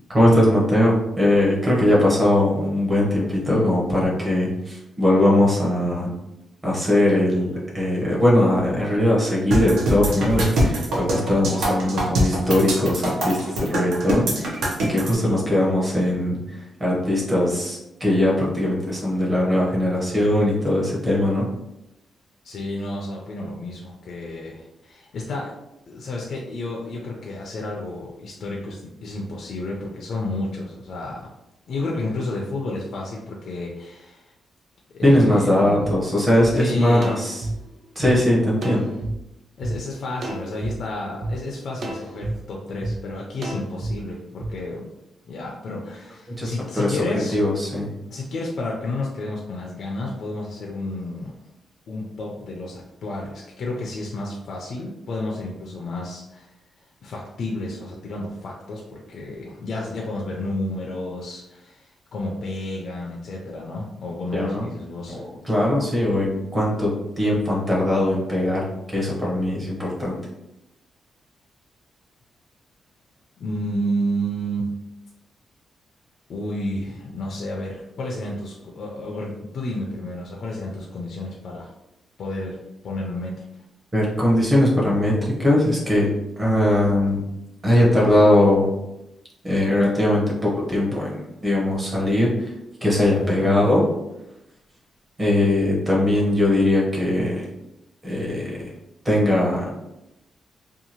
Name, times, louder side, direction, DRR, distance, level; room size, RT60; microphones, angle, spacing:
voice 1, 0.1-6.1 6.6-14.5 14.9-21.5 35.0-37.4 38.0-38.9 46.4-47.0 47.3-47.9 64.3-64.6 65.1-65.2 65.4-66.9 67.2-68.6 68.9-70.2 83.9-86.1 86.4-87.2 87.6-88.7 89.4-92.3 92.8-93.8 95.2-97.4 98.0-98.6 99.0-99.7, left 1 dB, 20° right, -4 dB, 0.7 m, -20 dB
sound 1, 9.5-15.1, equal, 75° right, 0.7 m, -23 dB
voice 2, 22.4-25.5 25.9-31.3 31.7-34.3 34.9-35.9 36.5-37.3 39.6-44.9 45.3-47.4 48.1-51.3 51.9-56.5 57.0-65.2 73.4-74.7 76.3-81.7 82.2-83.4 93.1-93.5, left 1 dB, 50° left, -2 dB, 0.4 m, -31 dB
sound 2, 35.8-35.9 36.4-36.5 37.0-38.1 38.6-39.1 39.6-39.7 40.2-40.7 41.2-41.3 41.8-42.3 42.8-43.0 43.4-43.9 44.4-44.5, right 2 dB, 40° right, 0.4 m, -29 dB
2.7 x 2.3 x 2.8 m, 0.89 s
wide cardioid pair, 175°, 0 cm